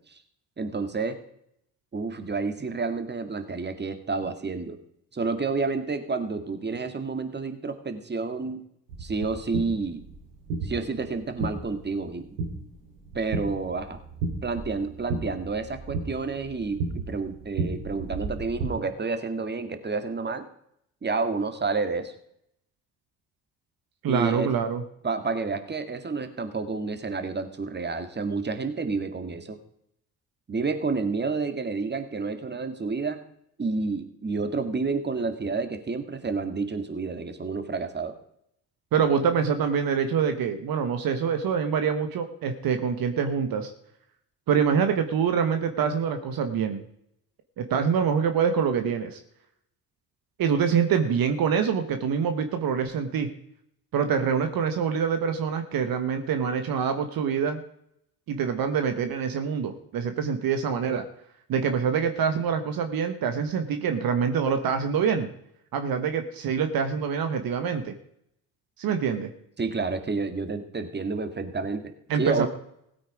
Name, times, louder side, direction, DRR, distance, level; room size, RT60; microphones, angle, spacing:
voice 1, 0.6-1.2 1.9-4.8 5.1-8.6 9.0-10.0 10.6-12.3 13.1-14.0 14.4-20.4 21.0-22.1 24.1-24.5 25.0-29.6 30.5-33.2 33.6-38.1 69.6-72.5, right 4 dB, 25° right, 9 dB, 1.9 m, -29 dB
sound 1, 8.9-18.7, right 3 dB, 90° right, 3.9 m, -34 dB
voice 2, 24.0-24.8 38.9-43.7 44.5-46.8 47.6-49.2 50.4-53.3 53.9-57.6 58.3-61.0 61.5-65.3 65.7-67.9 68.8-69.3 72.1-72.5, right 7 dB, 60° right, 8 dB, 1.4 m, -25 dB
16.5 x 8.7 x 5.0 m, 0.73 s
hypercardioid pair, 60°, 39 cm